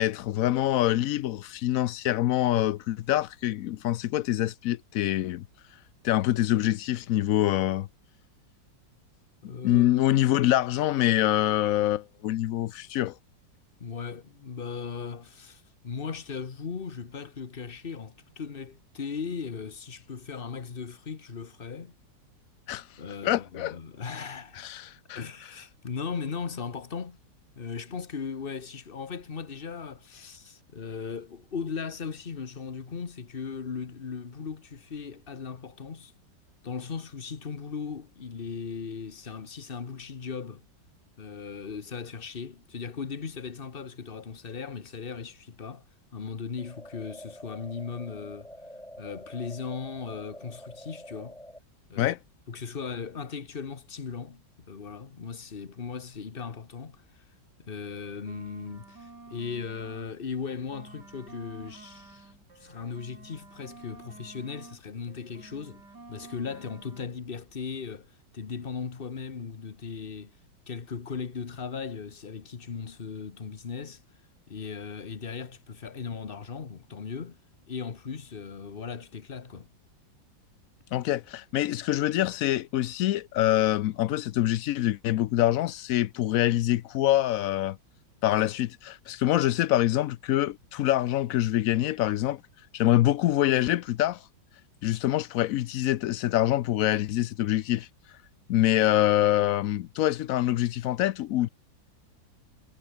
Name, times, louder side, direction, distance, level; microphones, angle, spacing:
voice 1, 0.0-5.4 6.0-7.9 9.6-13.1 22.7-22.9 23.2-23.8 24.6-25.2 52.0-52.2 80.9-87.8 88.2-92.4 92.7-94.2 94.8-97.9 98.5-101.5, left 14 dB, 85° left, 0.7 m, -25 dB
voice 2, 9.4-10.0 13.8-21.9 23.0-24.6 25.1-27.2 27.6-36.1 36.6-40.7 41.2-45.8 46.1-48.5 49.0-51.4 51.9-52.1 52.5-57.2 57.6-70.3 70.7-74.0 74.5-77.4 77.7-79.7, left 5 dB, 30° left, 1.3 m, -38 dB
sound 1, 46.6-51.6, equal, 5° left, 0.5 m, -46 dB
sound 2, 57.9-60.1 60.4-64.8 65.1-67.1, right 3 dB, 60° right, 5.4 m, -50 dB
omnidirectional pair, 2.1 m